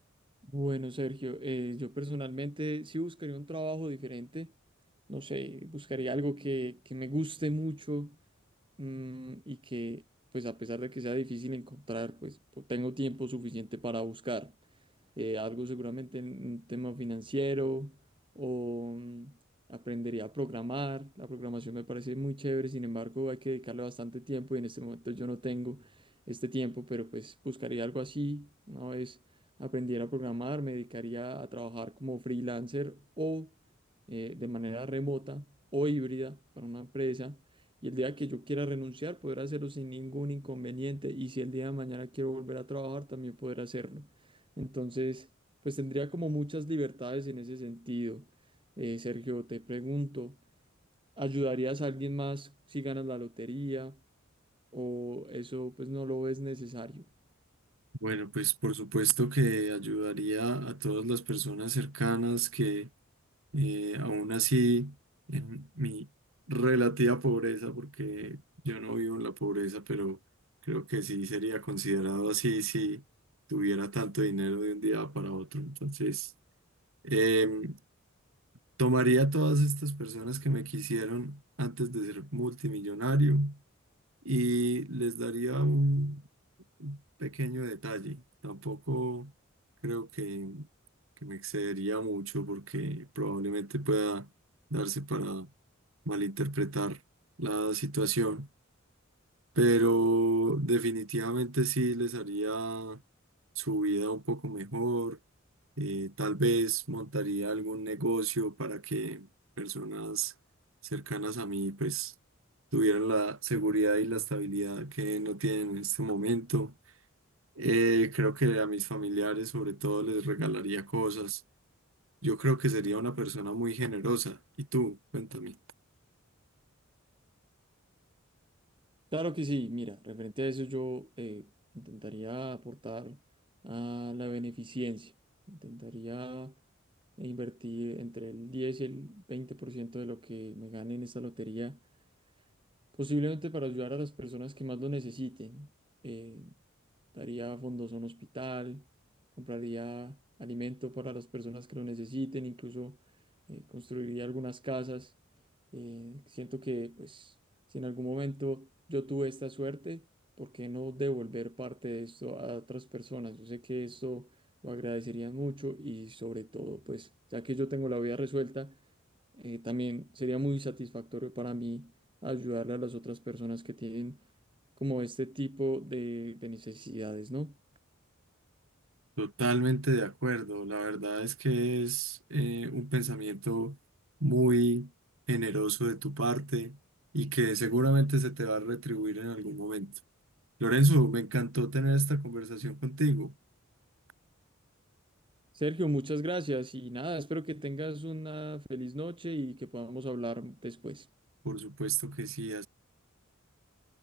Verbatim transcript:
Bueno, Sergio, eh, yo personalmente sí buscaría un trabajo diferente. No sé, buscaría algo que, que me guste mucho, mm, y que, pues a pesar de que sea difícil encontrar, pues po- tengo tiempo suficiente para buscar. Eh, algo seguramente en un tema financiero o mm, aprendería a programar. La programación me parece muy chévere, sin embargo hay que dedicarle bastante tiempo y en este momento yo no tengo este tiempo, pero pues buscaría algo así. Una vez aprendiera a programar, me dedicaría a trabajar como freelancer o eh, de manera remota o híbrida para una empresa. Y el día que yo quiera renunciar, poder hacerlo sin ningún inconveniente. Y si el día de mañana quiero volver a trabajar, también poder hacerlo. Entonces, pues tendría como muchas libertades en ese sentido. Eh, Sergio, te pregunto, ¿ayudarías a alguien más si ganas la lotería o eso pues no lo ves necesario? Bueno, pues por supuesto que ayudaría a todas las personas cercanas que eh, aún así en mi relativa pobreza, porque yo no vivo en la pobreza, pero creo que sí sería considerado así si tuviera tanto dinero de un día para otro. Entonces, em, tomaría a todas estas personas que me quisieron antes de ser multimillonario y les daría un pequeño detalle. Tampoco creo que, que me excedería mucho porque probablemente pueda darse para malinterpretar la situación, pero definitivamente sí les haría su vida un poco mejor. Eh, tal vez montaría algún negocio para que personas cercanas a mí pues tuvieran la seguridad y la estabilidad que no tienen en este momento. Eh, creo que a mis familiares sobre todo les regalaría cosas. Yo creo que sería una persona muy generosa. ¿Y tú? Cuéntame. Claro que sí, mira, referente a eso yo eh, intentaría aportar a la beneficencia, intentaría invertir entre el diez y el veinte por ciento de lo que me gane en esta lotería, posiblemente para ayudar a las personas que más lo necesiten. Eh, Daría fondos a un hospital, compraría alimento para las personas que lo necesiten, incluso eh, construiría algunas casas. Eh, siento que, pues, si en algún momento yo tuve esta suerte, ¿por qué no devolver parte de esto a otras personas? Yo sé que esto lo agradecerían mucho y sobre todo, pues, ya que yo tengo la vida resuelta, eh, también sería muy satisfactorio para mí ayudarle a las otras personas que tienen como este tipo de, de necesidades, ¿no? Totalmente de acuerdo. La verdad es que es eh, un pensamiento muy generoso de tu parte y que seguramente se te va a retribuir en algún momento. Lorenzo, me encantó tener esta conversación contigo. Sergio, muchas gracias y nada, espero que tengas una feliz noche y que podamos hablar después. Por supuesto que sí.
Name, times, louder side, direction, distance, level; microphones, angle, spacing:
voice 1, 0.4-4.5 5.1-8.2 8.8-10.0 10.3-14.5 15.2-18.0 18.4-19.3 19.7-29.2 29.6-33.5 34.1-35.4 35.7-37.4 37.8-45.3 45.6-48.2 48.8-50.4 51.2-54.0 54.7-57.0 129.1-131.5 131.7-133.2 133.6-135.1 135.5-136.5 137.2-141.8 143.0-145.7 146.0-146.5 147.1-148.8 149.4-153.0 153.5-155.1 155.7-157.3 157.7-160.0 160.4-164.3 164.6-168.7 169.4-171.9 172.2-174.2 174.8-177.6 195.5-201.1, right 1 dB, 25° right, 5.6 m, -36 dB
voice 2, 58.0-62.9 63.5-64.9 65.3-66.1 66.5-70.2 70.7-73.0 73.5-76.3 77.0-77.8 78.8-83.6 84.3-86.2 86.8-89.3 89.8-90.7 91.2-94.3 94.7-95.5 96.1-97.0 97.4-98.5 99.6-103.0 103.6-105.2 105.8-109.3 109.6-110.3 110.9-112.1 112.7-116.7 117.6-121.4 122.2-125.6 179.2-183.8 184.2-184.9 185.3-186.8 187.1-189.9 190.6-193.3 201.4-202.7, right 2 dB, 90° right, 3.8 m, -30 dB
head